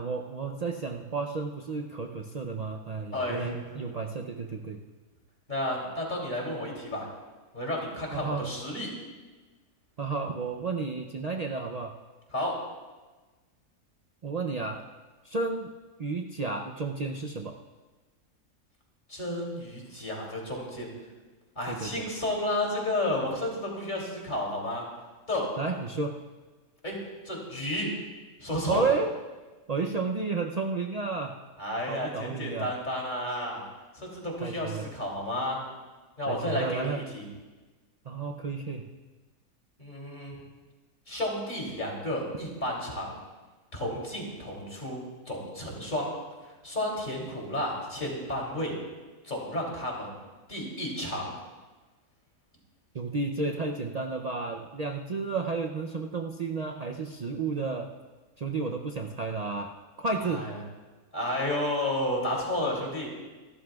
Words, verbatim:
我我在想花生不是可可色的吗？哎，有白色，对对对对。那那到你来问我一题吧，我让你看看我的实力。哈哈，我问你简单一点的好不好？好。我问你啊，真与假中间是什么？真与假的中间，哎，轻松啦，这个我甚至都不需要思考，好吗？豆，来你说。哎，这鱼说错了。喂，兄弟很聪明啊。哎呀，简简单单啊，甚至都不需要思考，好吗？那我再来给你一题。好，可以可以。嗯，兄弟两个一般长，同进同出总成双，酸甜苦辣千般味，总让他们第一尝。兄弟，这也太简单了吧！两只的还有能什么东西呢？还是食物的？兄弟，我都不想猜啦。筷子。哎呦，答错了，兄弟。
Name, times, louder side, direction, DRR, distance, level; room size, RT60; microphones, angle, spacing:
voice 1, 0.0-4.8 8.1-8.5 10.0-12.0 14.2-14.9 15.2-15.7 16.0-17.6 21.7-22.1 25.6-26.1 28.7-29.1 29.7-31.4 31.9-32.7 34.4-34.9 36.3-37.0 38.0-38.9 52.9-57.9 58.4-60.5, right 4 dB, 70° right, 2 dB, 0.3 m, -32 dB
voice 2, 3.1-3.9 5.5-7.1 7.5-8.9 12.3-12.6 19.1-20.9 21.6-24.8 25.3-25.5 26.8-27.0 27.2-27.9 28.4-28.9 31.6-33.6 33.9-35.6 36.2-37.3 39.8-40.4 41.1-43.2 43.7-46.1 46.6-48.8 49.2-50.2 50.5-51.3 60.2-60.6 61.1-63.1, left 1 dB, 30° left, -2 dB, 3.2 m, -32 dB
26.5 x 12.5 x 2.4 m, 1.3 s
omnidirectional pair, 1.6 m